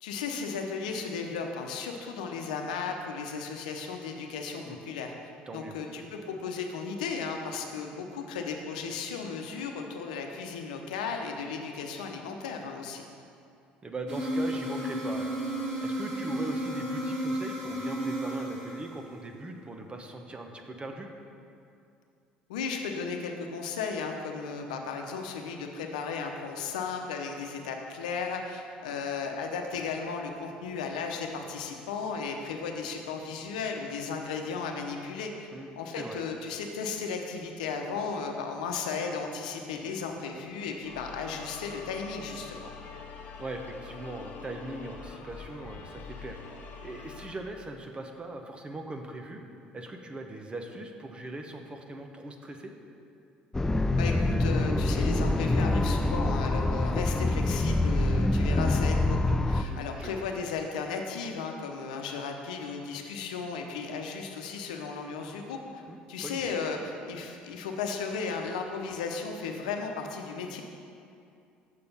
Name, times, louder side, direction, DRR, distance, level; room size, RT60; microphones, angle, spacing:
voice 1, 0.0-5.1 5.5-13.0 22.5-35.5 35.8-42.7 54.0-70.6, left 5 dB, 85° left, 3 dB, 0.8 m, -35 dB
voice 2, 13.8-15.4 15.8-21.1 35.5-35.7 36.0-36.2 43.4-46.4 46.8-49.4 49.7-52.7 59.7-60.2 65.9-66.4, right 2 dB, 25° right, 3 dB, 1.0 m, -40 dB
sound 1, 14.1-19.4, right 1 dB, 65° right, 1.6 m, -33 dB
Epic Orchestra Music, 40.8-47.3, left 5 dB, 55° left, 1.1 m, -45 dB
sound 2, 53.5-59.6, left 2 dB, 15° left, 0.4 m, -25 dB
6.8 x 6.6 x 5.5 m, 2.5 s
hypercardioid pair, 70°, 4 cm